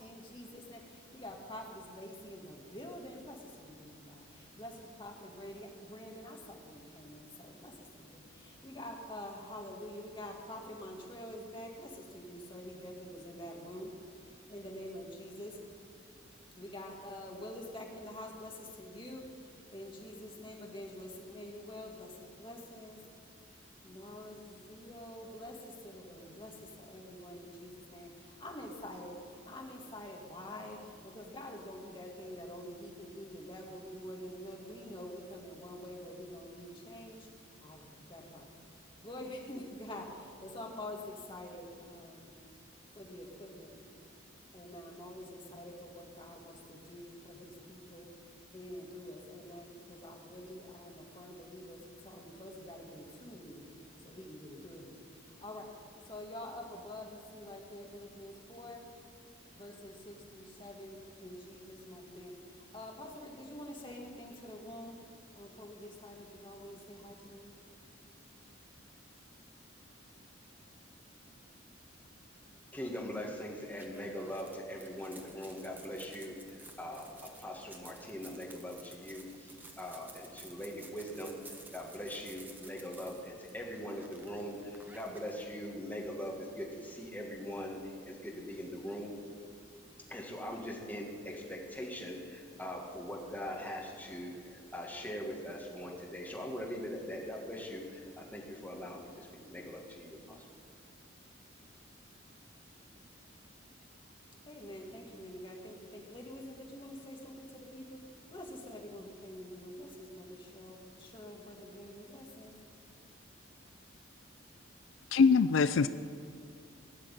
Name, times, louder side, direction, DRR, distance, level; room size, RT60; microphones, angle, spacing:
voice 1, 0.0-0.8 1.1-1.6 1.9-3.4 4.6-4.7 5.0-6.4 6.9-7.1 7.6-7.7 8.6-11.9 12.1-13.9 14.5-15.5 16.6-18.5 18.8-19.2 19.7-22.1 22.4-23.0 23.9-24.4 24.7-25.5 25.9-26.5 26.9-28.1 28.4-29.1 29.5-30.8 31.2-37.2 38.1-38.2 39.0-40.0 40.4-41.7 41.9-42.1 43.0-43.7 44.5-45.2 45.5-46.5 46.9-47.1 47.4-48.0 48.5-49.7 50.0-51.8 52.1-53.5 54.1-54.8 55.4-55.6 56.1-58.8 59.6-61.0 61.2-61.6 61.9-62.3 62.7-64.9 65.4-67.5 104.5-107.2 107.7-107.8 108.3-110.2 110.5-110.8 111.1-112.5, left 1 dB, 25° left, 0 dB, 2.0 m, -46 dB
voice 2, 72.7-81.4 81.7-89.1 90.1-100.4, equal, 10° left, -2 dB, 1.9 m, -42 dB
sound 1, 73.7-85.4, right 2 dB, 10° right, 0.9 m, -55 dB
voice 3, 115.1-115.9, left 5 dB, 70° left, 13 dB, 0.4 m, -23 dB
17.0 x 6.5 x 10.0 m, 2.3 s
head